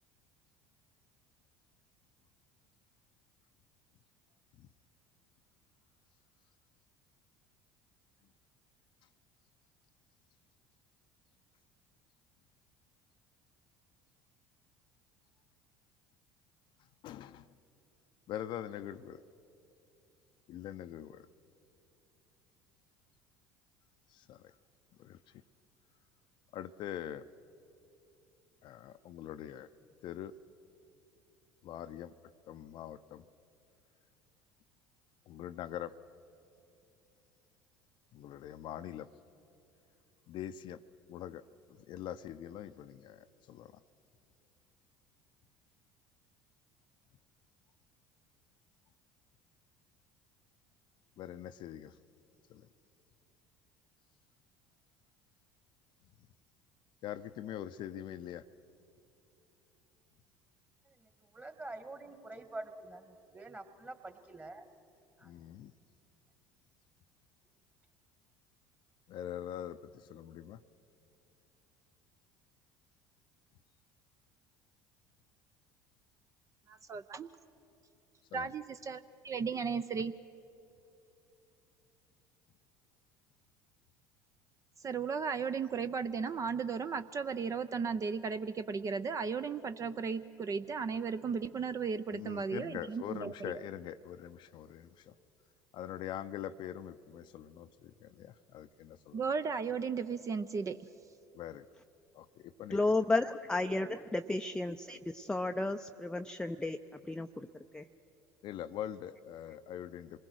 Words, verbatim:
ಬೇರೆ ಅದನ್ನ ಕೇಳ್ತಾರೆ ಇಲ್ಲನ್ನ ಕೇಳ್ಬೇಡ சரி மகிழ்ச்சி. அடுத்து உங்களுடைய தெரு வாரியம் வட்டம் மாவட்டம் உங்கள் நகரம் உங்களுடைய மாநிலம் தேசியம் உலக எல்லா செய்திகளும் இப்போ நீங்கள் சொல்லலாம். வேறு என்ன செய்திகள் சொல்லுங்கள். யாருக்கிட்டையுமே ஒரு செய்தியுமே இல்லையா? உலக அயோடின் குறைபாடு நான் ஃபுல்லாக படிக்கல. வேற யாராவது அதை பற்றி சொல்ல முடியுமா? நான் சொல்றேன். Raji sister wedding anniversary sir. உலக அயோடின் குறைபாடு தினம் ஆண்டுதோறும் அக்டோபர் இருபத்தொன்னாம் தேதி கடைபிடிக்கப்படுகிறது. அயோடின் பற்றாக்குறை குறித்து அனைவருக்கும் விழிப்புணர்வு ஏற்படுத்தும் வகையில் ஒரு நிமிஷம் இருங்க ஒரு நிமிஷம் ஒரு நிமிஷம் அதனுடைய ஆங்கில பெயரும் எப்பவுமே சொல்லணும்னு சொல்லியிருக்கேன் இல்லையா? அதுக்கு என்ன சொல்லுங்க? வேர்ல்ட் அயோடின் டெஃபிஷியன்சி டே. Very okay. இப்போ global iodine deficiency disorders prevention day அப்படின்னு கொடுத்துருக்கேன். இல்லை வேர்ல்டு அயோடின்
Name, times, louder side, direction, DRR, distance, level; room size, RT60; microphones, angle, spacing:
voice 1, 17.0-17.5 18.3-19.2 20.5-21.3 24.1-24.5 25.0-25.4 26.5-27.2 28.6-29.7 30.0-30.4 31.6-32.1 32.5-33.2 35.3-36.0 38.1-39.1 40.3-40.8 41.1-41.4 41.7-43.8 51.2-52.0 52.5-52.7 57.0-58.5 65.2-65.7 69.1-70.6 78.3-78.5 92.1-95.1 95.7-99.2 101.3-101.6 102.1-102.8 108.4-110.2, left 11 dB, 55° left, 11 dB, 0.6 m, -43 dB
voice 2, 60.8-64.6 65.2-65.3, right 2 dB, 15° right, 8 dB, 1.8 m, -47 dB
voice 3, 76.7-77.3 78.3-80.1 84.8-93.7 99.1-100.8, right 5 dB, 35° right, 11 dB, 0.6 m, -35 dB
voice 4, 102.7-106.8 107.0-107.5 107.7-107.9, left 2 dB, 10° left, 6 dB, 0.5 m, -33 dB
26.5 x 20.0 x 6.3 m, 2.8 s
hypercardioid pair, 70°, 10 cm